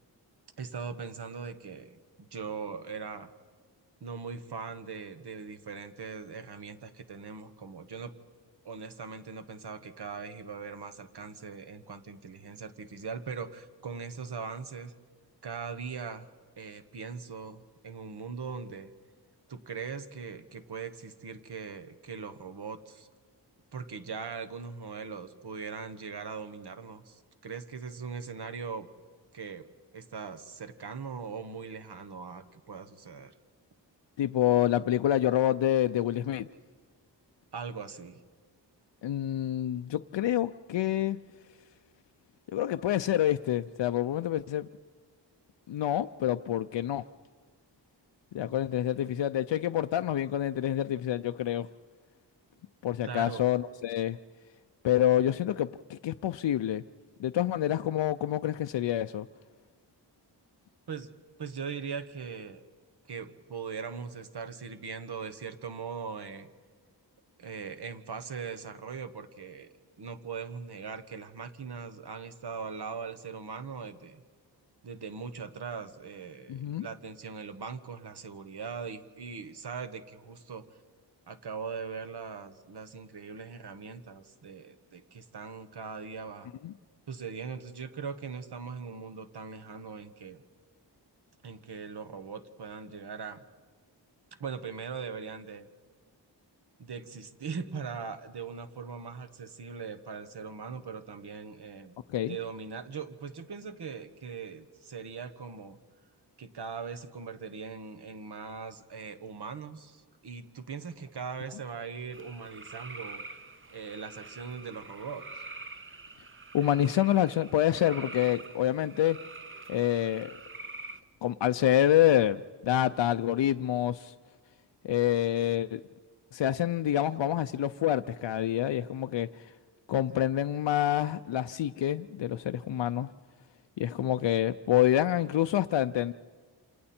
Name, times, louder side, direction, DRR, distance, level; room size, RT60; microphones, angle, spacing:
voice 1, 0.6-3.3 4.0-8.1 8.6-14.9 15.4-16.3 16.6-18.9 19.5-23.1 23.7-28.9 29.3-29.7 29.9-33.3 37.5-38.2 53.0-53.5 60.9-61.1 61.4-62.6 63.0-66.5 67.4-69.7 70.0-74.2 74.8-80.8 81.3-86.5 87.1-90.4 91.4-93.4 94.3-95.7 96.8-102.0 102.3-105.8 106.4-113.2 113.7-115.4, right 5 dB, 65° right, 10 dB, 1.3 m, -40 dB
voice 2, 34.2-36.5 39.0-41.2 42.5-44.7 45.7-47.0 48.3-51.7 52.8-54.2 54.8-56.8 57.2-59.3 76.5-76.9 86.6-86.7 102.1-102.4 116.5-119.2 119.7-120.3 121.2-124.1 124.8-125.8 126.3-129.5 129.9-133.1 133.8-136.1, left 12 dB, 85° left, 9 dB, 0.5 m, -27 dB
sound 1, 112.1-121.0, right 3 dB, 30° right, 0.8 m, -46 dB
28.0 x 28.0 x 4.4 m, 1.5 s
wide cardioid pair, 105°, 43 cm